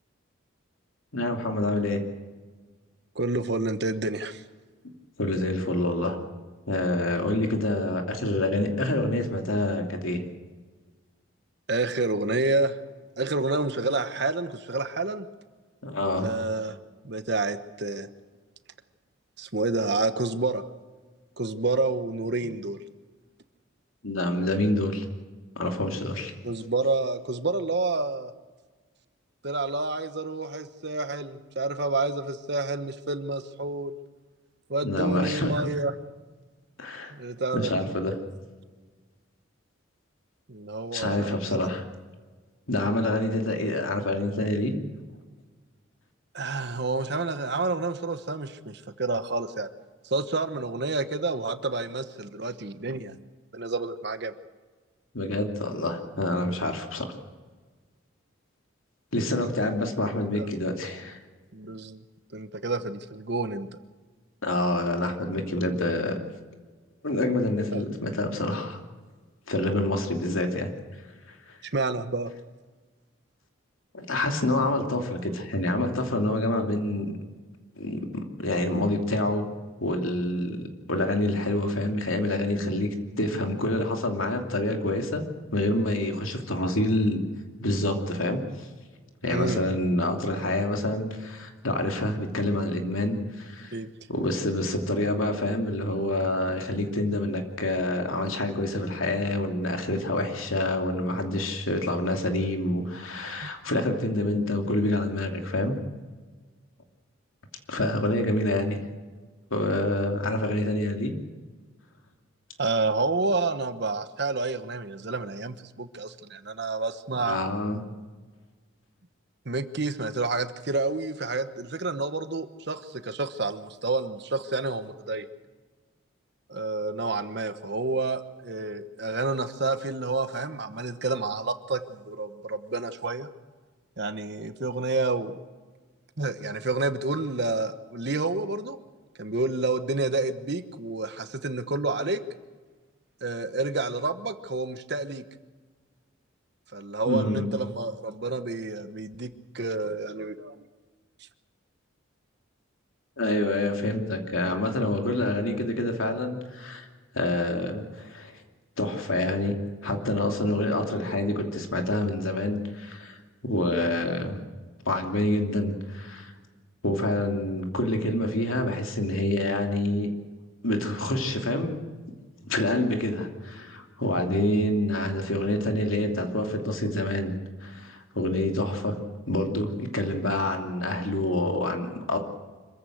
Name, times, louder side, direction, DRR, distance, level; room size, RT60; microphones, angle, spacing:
voice 1, 1.1-2.0 5.2-6.2 6.7-10.2 15.8-16.3 24.0-25.0 25.6-26.3 34.8-35.5 36.8-37.1 37.5-38.1 40.9-41.8 42.7-44.7 55.1-57.1 59.1-61.2 64.4-66.2 67.0-68.8 69.5-70.7 71.5-71.6 73.9-77.1 77.8-79.4 79.8-82.9 83.2-85.2 85.5-87.2 87.6-88.4 89.2-93.8 94.1-105.8 107.7-108.8 109.5-111.1 117.2-117.8 147.1-147.5 153.2-156.9 157.1-158.4 158.8-159.5 159.8-163.2 163.4-164.4 164.8-166.3 166.8-170.1 170.6-171.8 172.5-178.9 179.3-182.2, left 1 dB, 85° left, 4 dB, 2.8 m, -27 dB
voice 2, 3.1-4.4 11.7-12.8 13.2-15.2 16.2-16.8 17.0-18.1 19.4-20.6 21.4-22.8 26.4-28.3 29.4-33.9 34.7-35.9 37.1-37.7 40.5-41.6 46.3-49.7 50.0-54.3 60.4-60.5 61.5-62.0 62.3-63.7 67.7-67.8 71.6-72.3 89.2-89.6 93.7-93.9 103.4-103.5 112.6-117.4 119.5-125.3 126.5-133.3 134.0-135.4 136.2-138.8 139.2-142.2 143.2-145.2 146.7-150.7 153.3-153.7, right 3 dB, 55° right, 11 dB, 1.1 m, -29 dB
25.5 x 15.0 x 7.9 m, 1.4 s
head